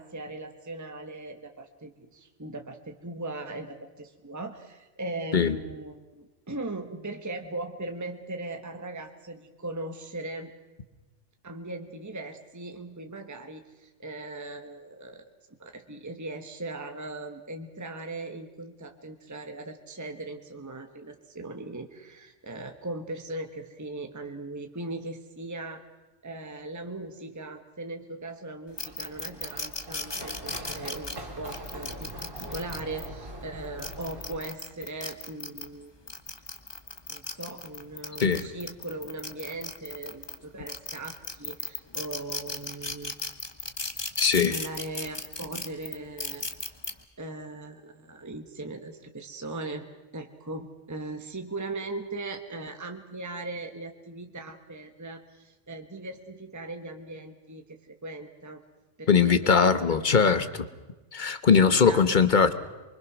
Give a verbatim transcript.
sia relazionale da parte, di- da parte tua e da parte sua, Sì, ehm, perché può permettere al ragazzo di conoscere ambienti diversi in cui magari eh, insomma, ri- riesce a entrare in contatto, entrare ad accedere insomma a relazioni eh, con persone più affini a lui, quindi che sia eh, la musica, se nel suo caso la musica non aggancia, può essere uno sport in particolare eh, o può essere mh, non so, un, un sì. circolo, un ambiente, giocare a scacchi o mm, Sì, andare a correre eh, insieme ad altre persone. Ecco, eh, sicuramente eh, ampliare le attività per eh, diversificare gli ambienti che frequenta, quindi perché invitarlo, certo. Quindi non solo esatto. concentrarci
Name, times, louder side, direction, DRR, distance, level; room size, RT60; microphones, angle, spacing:
voice 1, 0.0-10.5 11.4-25.8 26.2-35.9 37.1-43.1 44.5-46.4 47.2-49.9 50.1-58.6 59.0-59.3 59.6-60.1 61.5-62.3, right 2 dB, 15° right, 5 dB, 1.3 m, -39 dB
sound 1, 28.8-33.1 33.6-35.7 36.1-40.3 40.7-46.9, left 3 dB, 20° left, 1.1 m, -36 dB
Run, 28.8-34.4, right 1 dB, 45° right, 3.8 m, -42 dB
voice 2, 44.2-44.6 59.1-60.7 61.1-62.5, left 6 dB, 40° left, 11 dB, 1.2 m, -21 dB
24.5 x 24.0 x 6.2 m, 1.2 s
omnidirectional pair, 1.3 m